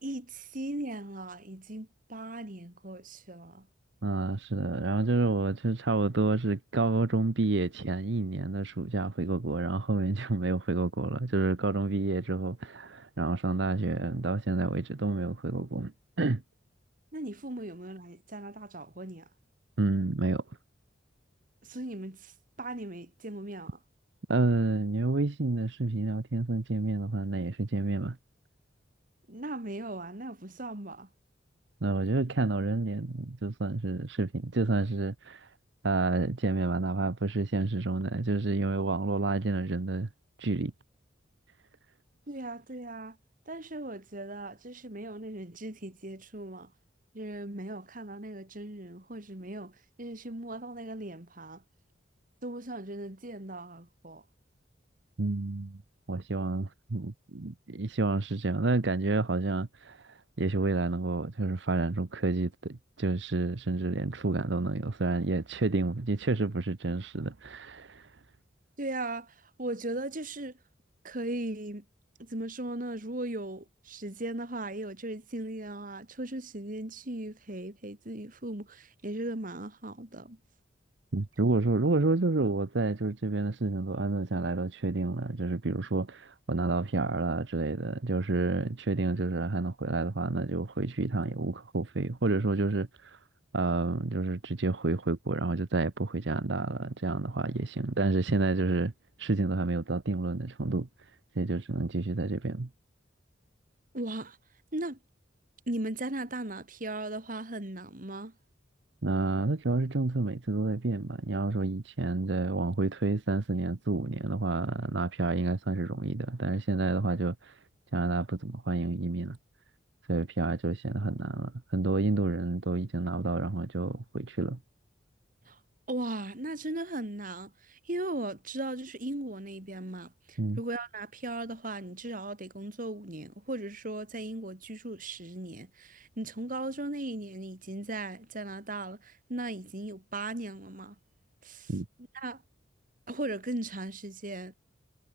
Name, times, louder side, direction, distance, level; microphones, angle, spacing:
voice 1, 0.0-3.7 17.1-19.3 21.6-23.8 29.3-31.1 42.3-43.2 43.5-46.7 47.1-51.6 52.4-54.2 68.8-70.6 71.0-71.8 72.2-80.4 103.9-104.4 104.7-105.0 105.7-108.3 125.4-125.6 125.9-140.9 141.4-141.7 142.1-142.4 143.1-144.5, right 1 dB, 45° right, 2.9 m, -38 dB
voice 2, 4.0-16.4 19.8-20.4 24.3-28.2 31.8-35.5 35.8-40.1 40.4-40.7 55.2-55.8 56.1-68.2 81.1-93.2 93.5-98.9 99.2-102.7 109.0-117.6 117.9-119.4 120.1-124.6 130.4-130.6 141.7-141.8, right 2 dB, 65° right, 0.9 m, -29 dB
head